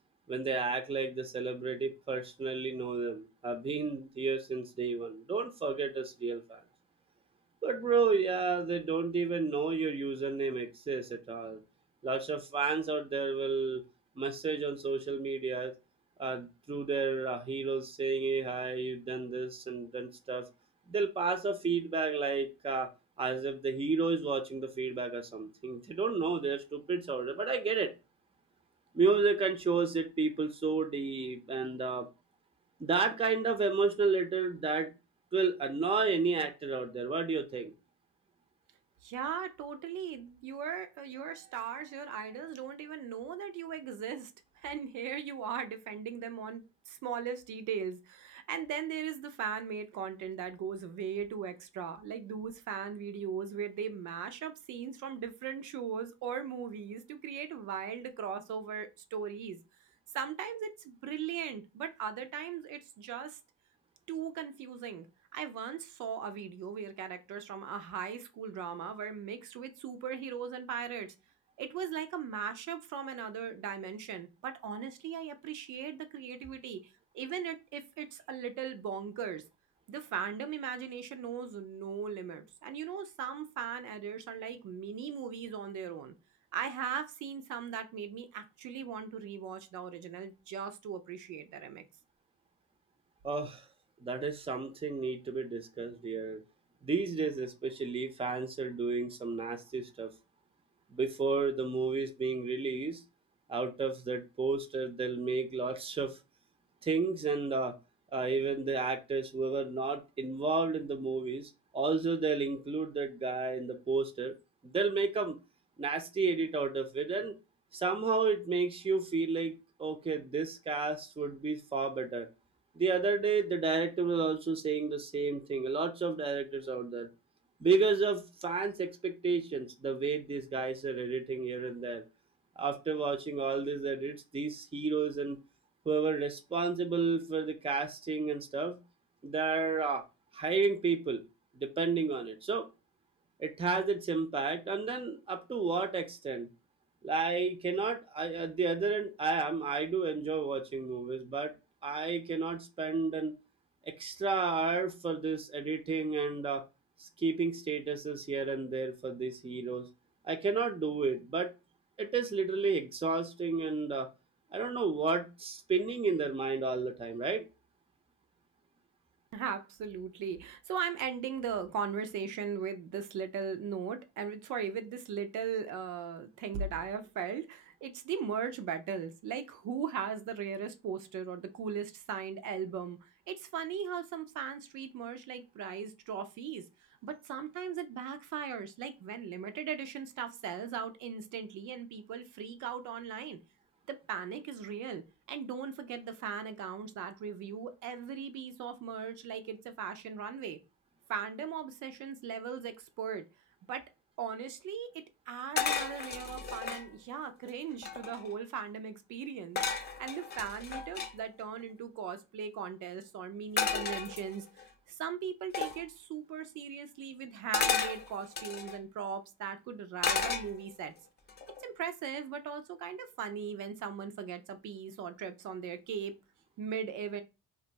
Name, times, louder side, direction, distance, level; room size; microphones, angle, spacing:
voice 1, 0.3-6.6 7.6-11.6 12.0-13.8 14.2-15.7 16.2-20.5 20.9-22.9 23.2-27.9 28.9-32.1 32.8-34.9 35.3-37.7 93.2-93.7 94.0-96.4 96.8-100.1 100.9-103.0 103.5-106.2 106.8-107.7 108.1-114.3 114.6-115.4 115.8-117.3 117.7-122.3 122.8-127.1 127.6-132.0 132.6-135.4 135.9-138.8 139.2-140.0 140.3-141.2 141.6-142.7 143.4-146.5 147.0-151.5 151.8-153.3 153.8-156.6 157.0-159.9 160.2-161.5 162.0-164.1 164.5-167.5, right 4 dB, 20° right, 0.6 m, -32 dB
voice 2, 39.0-59.6 60.1-63.4 64.1-65.1 65.3-71.1 71.6-79.4 79.9-86.1 86.5-91.8 169.3-186.6 187.0-193.4 193.9-195.0 195.3-200.6 201.1-203.2 203.7-203.8 204.2-209.6 210.0-214.5 214.9-220.9 221.6-226.1 226.6-227.2, right 7 dB, 80° right, 0.6 m, -38 dB
sound 1, 205.6-206.8 207.4-207.5 207.7-208.3 209.6-211.1 213.6-214.6 215.5-215.8 217.5-218.8 220.0-220.8 221.3-221.6, left 5 dB, 35° left, 0.6 m, -33 dB
2.5 x 2.3 x 3.9 m
cardioid pair, 90°, 30 cm